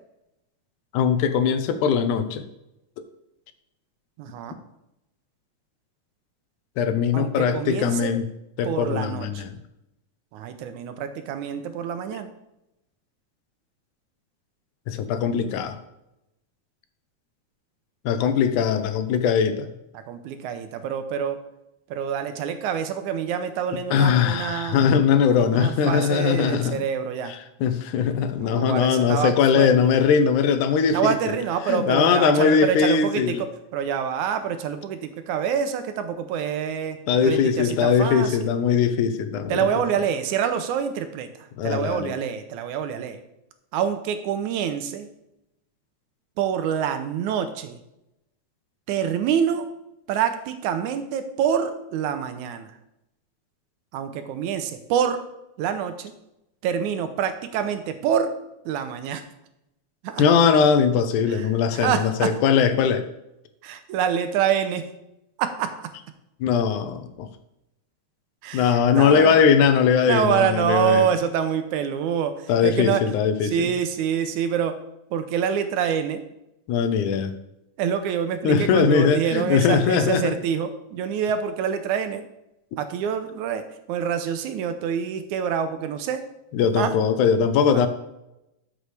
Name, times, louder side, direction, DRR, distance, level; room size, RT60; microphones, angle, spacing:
voice 1, 0.9-2.5 6.8-8.2 8.6-9.6 14.9-15.8 18.1-19.7 23.9-26.8 27.6-31.4 31.7-33.4 37.1-39.7 41.6-42.1 60.2-63.1 66.4-67.3 68.5-71.0 72.5-73.7 76.7-77.4 78.4-80.3 86.5-87.9, left 7 dB, 90° left, 10 dB, 2.1 m, -20 dB
voice 2, 4.2-4.6 7.1-8.1 8.6-9.4 10.3-12.3 19.9-21.4 21.9-24.9 25.5-27.3 28.4-29.7 30.9-37.0 37.2-38.5 39.5-41.3 41.6-43.2 43.7-45.1 46.4-47.8 48.9-49.7 50.1-52.8 53.9-55.2 55.6-56.1 56.6-58.3 58.7-59.2 60.0-60.2 61.3-62.3 63.6-64.9 65.4-65.9 68.4-69.4 70.1-73.0 73.4-74.7 75.1-76.2 77.8-82.2 82.8-86.2 86.8-87.0 87.7-87.9, right 8 dB, 80° right, 9 dB, 2.1 m, -26 dB
12.5 x 6.4 x 3.3 m, 0.87 s
omnidirectional pair, 3.5 m